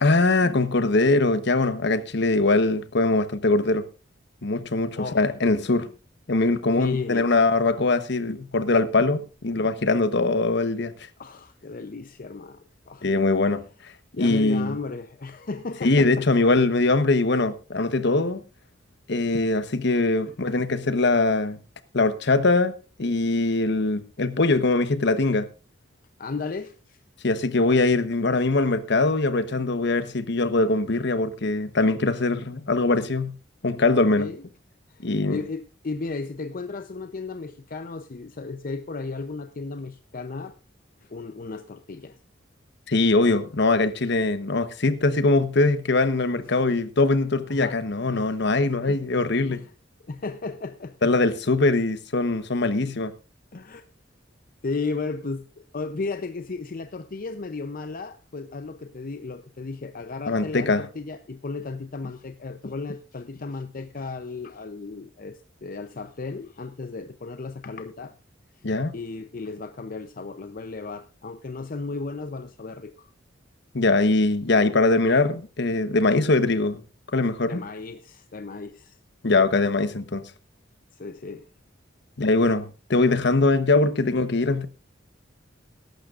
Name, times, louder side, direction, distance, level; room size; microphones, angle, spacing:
voice 1, 0.0-3.8 4.4-5.9 6.3-10.9 13.0-13.6 14.2-14.7 15.8-18.4 19.1-21.6 21.9-22.7 23.0-25.5 27.2-33.3 33.6-34.3 35.0-35.4 42.9-49.6 51.0-53.1 60.3-60.8 68.6-68.9 73.7-76.8 77.1-77.6 79.2-80.2 82.2-84.7, left 3 dB, 65° left, 1.0 m, -22 dB
voice 2, 6.8-7.3 11.2-13.1 14.2-16.3 20.3-20.4 26.2-27.0 34.2-34.5 34.9-40.5 41.0-42.2 46.5-46.6 47.5-47.8 49.5-49.7 50.1-51.1 53.5-53.9 54.6-68.1 68.9-73.1 77.5-79.0 80.9-81.5, left 3 dB, 50° left, 0.6 m, -34 dB
20.5 x 11.5 x 2.5 m
head